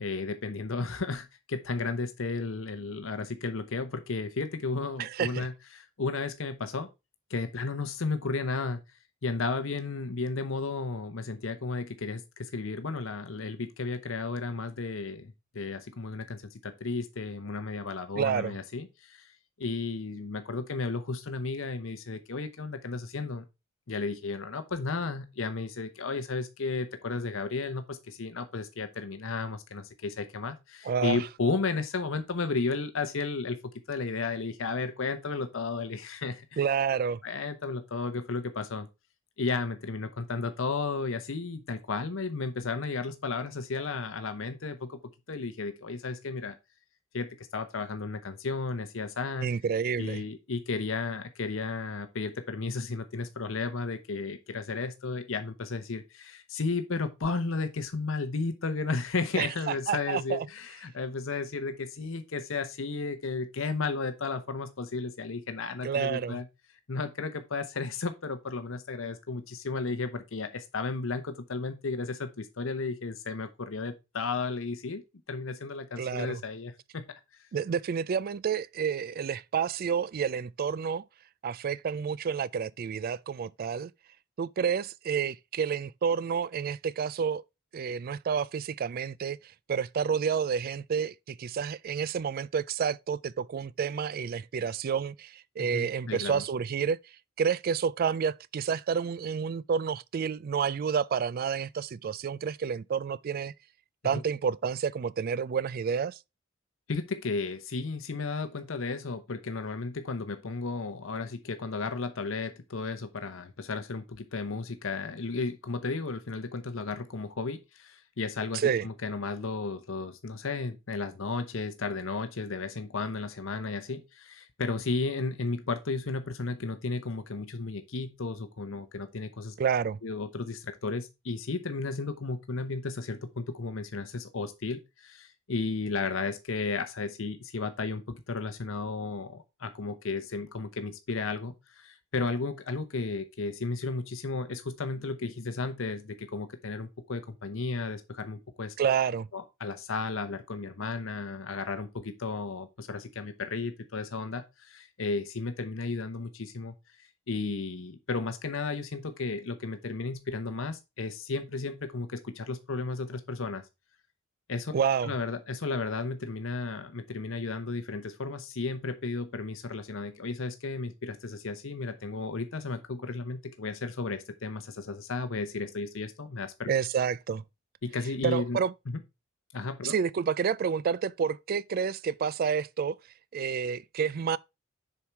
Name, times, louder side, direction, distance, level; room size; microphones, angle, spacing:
voice 1, 0.0-6.9 7.3-8.8 9.2-23.4 23.9-33.6 33.9-36.6 37.2-38.9 39.4-45.0 45.3-46.5 47.1-49.5 50.0-66.5 66.9-75.0 75.3-77.1 77.3-77.4 95.6-96.4 104.1-104.2 106.9-129.5 130.0-148.7 149.3-163.6 164.5-164.7 165.0-176.7 177.8-178.6 179.5-179.9, left 4 dB, 65° left, 0.8 m, -33 dB
voice 2, 5.0-5.5 18.2-18.5 30.8-31.3 36.6-37.2 49.4-50.2 59.4-60.5 65.8-66.4 76.0-76.4 77.5-81.0 81.4-83.9 84.4-87.4 87.7-89.4 89.7-97.0 97.4-103.5 104.0-106.2 118.6-118.8 129.6-130.0 148.8-149.3 164.7-165.1 176.7-177.4 178.2-178.7 179.8-183.0 183.3-184.4, right 7 dB, 45° right, 0.3 m, -29 dB
7.0 x 4.6 x 4.5 m
head